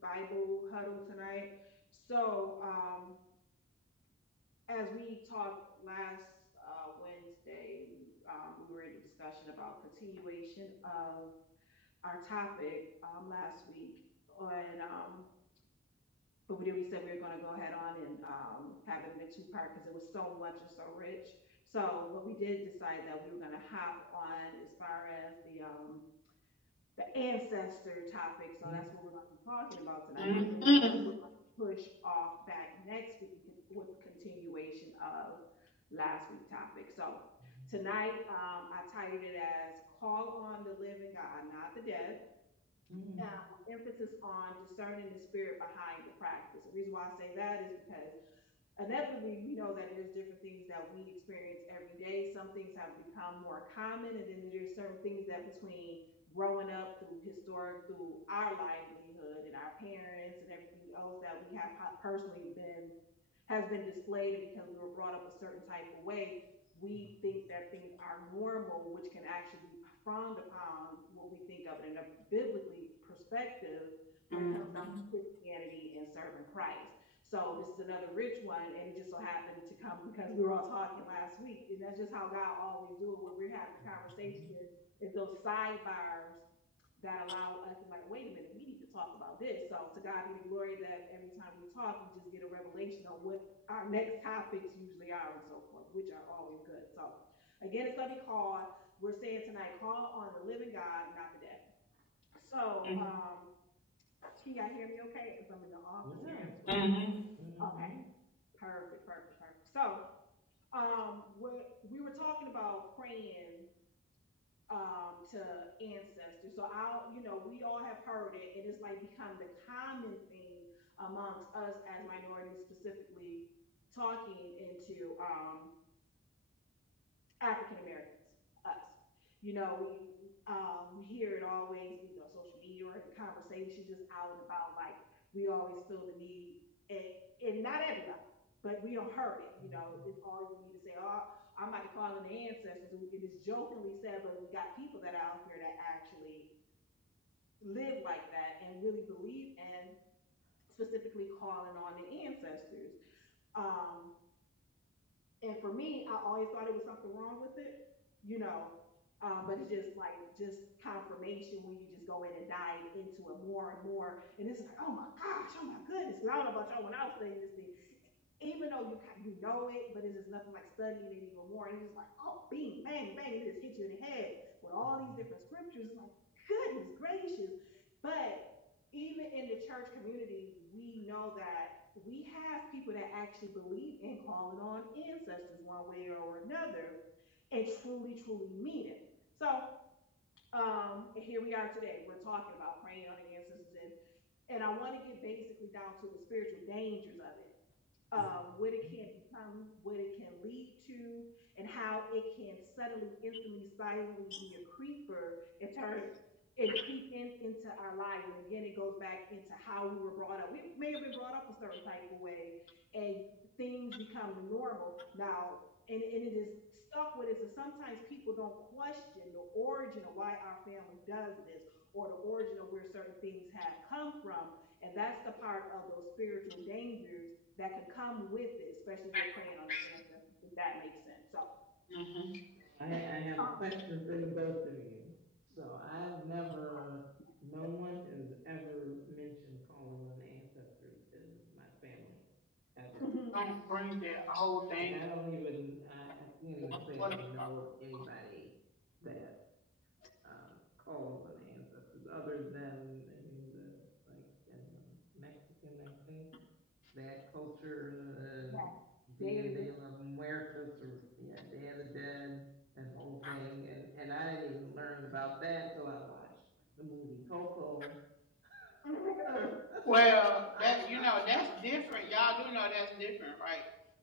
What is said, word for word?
Bible huddle tonight. So um, as we talked last uh, Wednesday, um, we were in a discussion about continuation of our topic um, last week. And um, but we did, we said we were going to go ahead on and um, have it in a two-part because it was so much and so rich. So what we did decide that we were going to hop on as far as the um, the ancestor topic. So that's what we're going to be talking about tonight. Mm-hmm. We're going to push off back next week with the continuation of last week's topic. So tonight um, I titled it as "Call on the Living God, Not the Dead." Mm-hmm. Now, emphasis on discerning the spirit behind the practice. The reason why I say that is because inevitably we know that there's different things that we experience every day. Some things have become more common, and then there's certain things that between growing up through historic, through our livelihood and our parents and everything else that we have personally been, has been displayed because we were brought up a certain type of way, we think that things are normal, which can actually be frowned upon what we think of it in a biblically perspective when it comes down to Christianity and serving Christ. So this is another rich one, and it just so happened to come because we were all talking last week, and that's just how God always do it when we're having conversations. Is those sidebars that allow us to like, wait a minute, we need to talk about this. So to God be the glory that every time we talk, we just get a revelation on what our next topics usually are and so forth, which are always good. So again, it's gonna be called, we're saying tonight, call on the living God, not the dead. So, um, can y'all hear me okay? Because I'm in the office here. Mm-hmm. Okay, perfect, perfect, perfect. So, um, what we were talking about praying um, to ancestors. So, I'll, you know, we all have heard it, and it's like become the common thing amongst us as minorities, specifically talking into um, African Americans. Us, you know, we um, we hear it always, you know, social media or the conversation just out and about. Like we always feel the need, and, and not everybody, but we don't hurt it. You know, it's always the need to say, "Oh, I'm about to call in the ancestors." It is jokingly said, but we got people that are out here that actually live like that and really believe in specifically calling on the ancestors. Um, and for me, I always thought it was something wrong with it. You know, um, but it's just like just confirmation when you just go in and dive into it more and more, and it's like, oh my gosh, oh my goodness. I don't know about y'all when I was studying this thing, even though you you know it, but it's just nothing like studying it even more, and it's just like, oh, bing, bang, bang, and it just hits you in the head with all these different scriptures. It's like, goodness gracious. But even in the church community, we know that we have people that actually believe in calling on ancestors one way or another. And truly, truly mean it. So, um, and here we are today. We're talking about praying on the ancestors, and, and I want to get basically down to the spiritual dangers of it, um, what it can become, what it can lead to, and how it can suddenly, instantly, silently be a creeper and turn and creep in into our lives. And again, it goes back into how we were brought up. We may have been brought up a certain type of way, and things become normal now. And, and it is stuck with it, so sometimes people don't question the origin of why our family does this, or the origin of where certain things have come from, and that's the part of those spiritual dangers that can come with it, especially when you're praying on the ancestors, if that makes sense. So, mm-hmm. I, I have a question for the both of you. So I've never, no one has ever mentioned calling on the ancestors in my family. Don't bring that whole thing. I don't even, I can't even say I know anybody that uh, calls on the ancestors other than in the, like in Mexican, I think, that culture, uh, Dia de los Muertos, or yeah, Day of the Dead, that whole thing. And, and I didn't even learn about that until I watched the movie Coco. Well, that, you know, that's different. Y'all do know that's different, right?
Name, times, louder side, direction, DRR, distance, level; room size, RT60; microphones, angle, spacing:
voice 1, 0.0-3.1 4.7-11.3 11.7-13.9 14.3-15.3 16.5-26.0 27.0-31.0 31.6-35.4 35.9-42.2 43.2-48.1 48.8-56.0 56.3-62.9 63.5-66.4 66.7-73.9 74.3-84.7 85.0-86.4 87.0-93.4 93.7-101.6 102.3-103.5 104.4-106.5 107.6-107.9 108.5-110.1 110.7-113.7 114.7-120.7 121.0-123.4 123.9-125.7 127.4-128.1 128.6-128.9 129.2-135.0 135.3-136.5 136.9-138.2 138.6-146.4 147.6-149.9 150.7-154.1 155.4-157.8 158.2-158.8 159.2-168.0 168.4-176.1 176.4-178.5 178.9-187.0 187.3-189.0 189.4-189.7 190.5-193.9 194.5-197.5 198.1-206.1 206.6-213.2 213.6-221.6 221.9-227.3 227.6-231.5 232.9-233.1 233.4-233.6 236.7-236.8 243.0-243.4 258.5-258.7 259.2-259.7 262.9-263.1 268.8-269.5 270.0-270.1, left 3 dB, 70° left, 1 dB, 1.9 m, -42 dB
voice 2, 30.2-31.0 74.3-74.6 74.8-74.9 102.8-102.9 104.2-104.3 106.7-107.1 229.1-229.3 229.7-229.9 231.9-232.3 243.3-245.0 247.0-247.5 263.2-263.4 269.9-273.6, left 1 dB, 45° left, -2 dB, 3.6 m, -32 dB
voice 3, 42.9-43.2 66.9-67.1 83.8-83.9 84.2-84.5 106.0-106.5 107.4-108.0 139.9-140.1 159.4-159.5 198.8-198.9 232.5-235.1 235.5-237.1 237.4-242.2 242.8-243.1 244.8-248.5 249.0-249.3 250.2-255.3 255.6-256.3 256.9-258.7 259.1-262.4 262.7-266.4 266.8-267.9 268.4-268.8 269.2-270.1 270.5-271.4 271.9-272.0, right 1 dB, 55° right, -1 dB, 3.2 m, -46 dB
16.0 x 15.0 x 5.7 m, 0.81 s
head